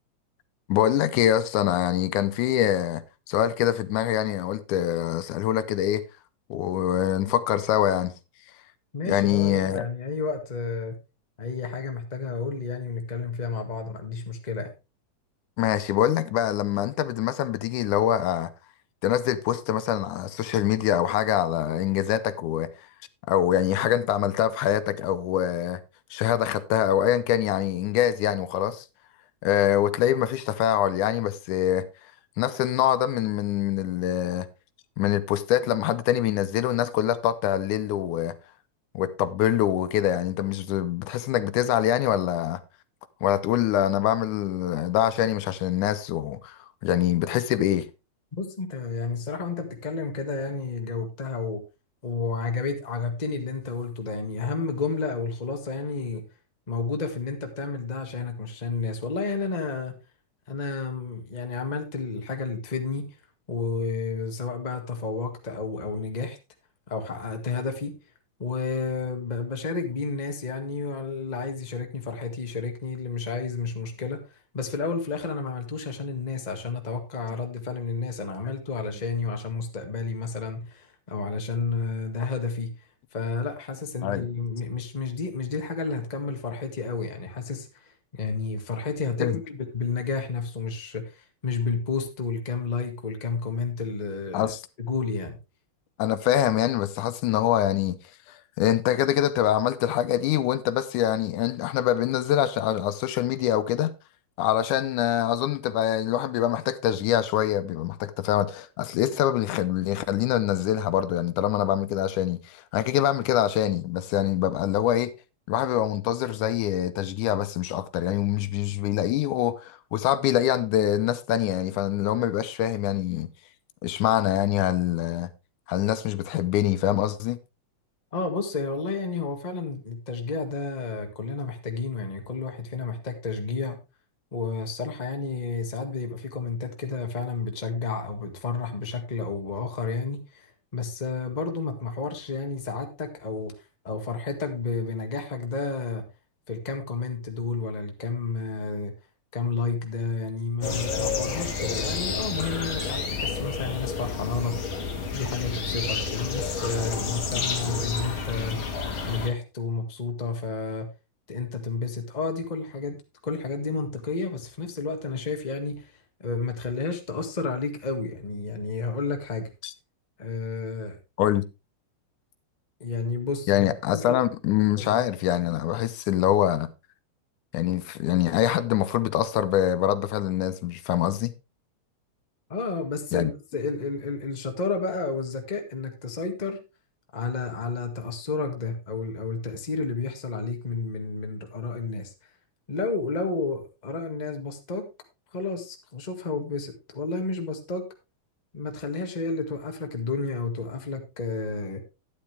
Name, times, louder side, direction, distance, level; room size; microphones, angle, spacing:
voice 1, 0.7-6.0 6.5-8.1 9.1-9.8 15.6-18.5 19.0-22.9 23.3-25.8 26.1-28.9 29.4-31.9 32.4-34.5 35.0-38.4 39.0-42.6 43.2-47.9 84.0-84.3 89.2-89.3 94.3-94.6 96.0-98.0 98.3-103.9 104.4-115.1 115.5-123.3 123.8-125.3 125.7-127.4 169.6-169.7 171.2-171.5 173.5-176.7 177.5-181.3 183.1-183.3, left 12 dB, 85° left, 2.2 m, -24 dB
voice 2, 8.9-11.0 11.4-14.7 48.3-51.6 52.0-56.2 56.7-60.0 60.5-63.1 63.5-66.4 66.9-68.0 68.4-74.2 74.5-82.7 83.1-94.5 94.8-95.4 128.1-133.8 134.3-143.5 143.8-146.1 146.5-148.9 149.3-154.6 155.1-158.7 159.0-160.9 161.3-169.5 170.2-171.0 172.8-173.5 173.9-174.2 174.8-175.0 182.5-186.6 187.1-192.1 192.7-194.8 195.3-197.9 198.5-201.8, left 4 dB, 20° left, 1.2 m, -31 dB
sound 1, 150.6-159.3, left 5 dB, 45° left, 2.3 m, -30 dB
12.0 x 9.9 x 3.4 m
omnidirectional pair, 3.5 m